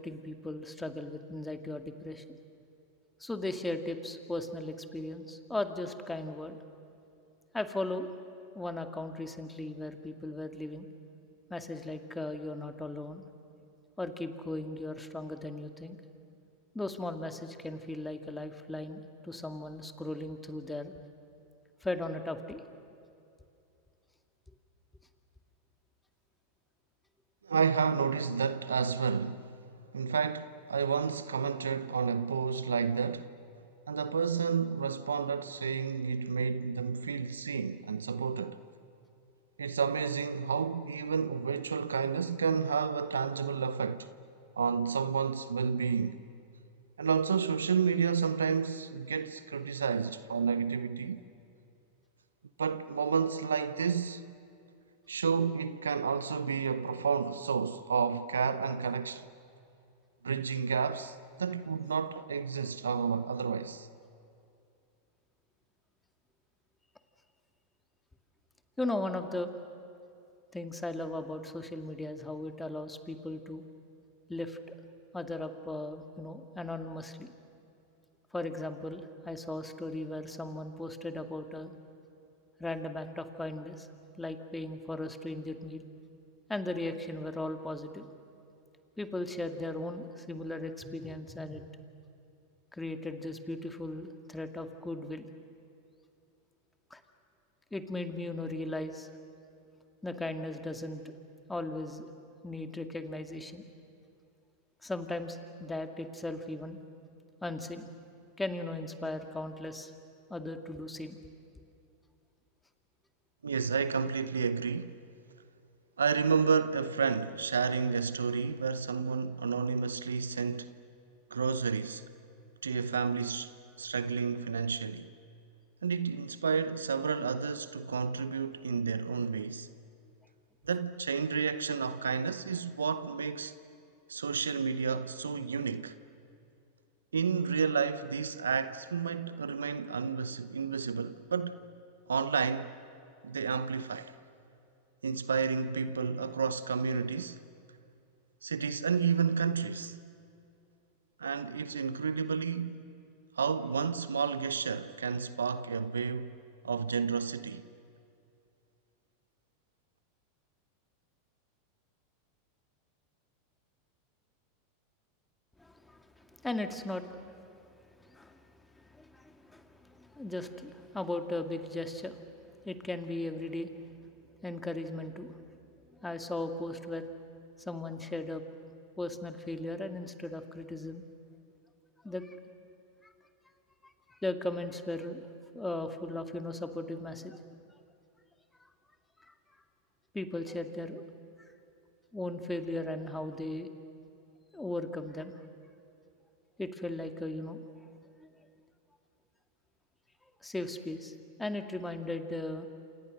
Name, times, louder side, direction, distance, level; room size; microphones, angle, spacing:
voice 1, 0.0-2.2 3.2-6.6 7.5-8.1 8.6-10.9 11.5-13.3 14.0-16.0 16.7-20.9 21.8-22.6 68.8-69.5 70.5-73.6 74.3-74.6 75.1-77.3 78.3-81.7 82.6-83.9 84.2-85.8 86.5-88.1 89.0-91.7 92.7-95.3 96.9-97.0 97.7-99.1 100.0-101.1 101.5-102.1 102.4-103.6 104.8-106.8 107.4-107.9 108.4-109.9 110.3-111.2 165.6-167.5 168.0-168.4 168.7-172.2 172.6-173.7 174.4-175.4 176.0-177.0 177.7-178.4 179.0-181.0 182.0-182.4 184.1-185.3 185.5-187.4 189.3-189.4 190.1-191.0 192.1-193.7 194.5-195.3 196.6-197.6 200.4-202.7, left 2 dB, 10° left, 2.2 m, -37 dB
voice 2, 27.4-29.5 29.9-33.4 33.9-38.6 39.6-44.1 44.6-46.2 47.0-51.2 52.6-54.2 55.1-59.3 60.2-63.9 113.4-115.0 116.0-120.7 121.3-122.0 122.6-125.1 125.8-129.7 130.6-133.5 134.1-135.9 137.1-141.6 142.1-142.8 143.2-144.1 145.0-147.4 148.4-150.0 151.2-152.8 153.4-156.3 156.6-157.7, right 6 dB, 85° right, 0.8 m, -31 dB
28.5 x 27.5 x 6.5 m
hypercardioid pair, 95°, 0 cm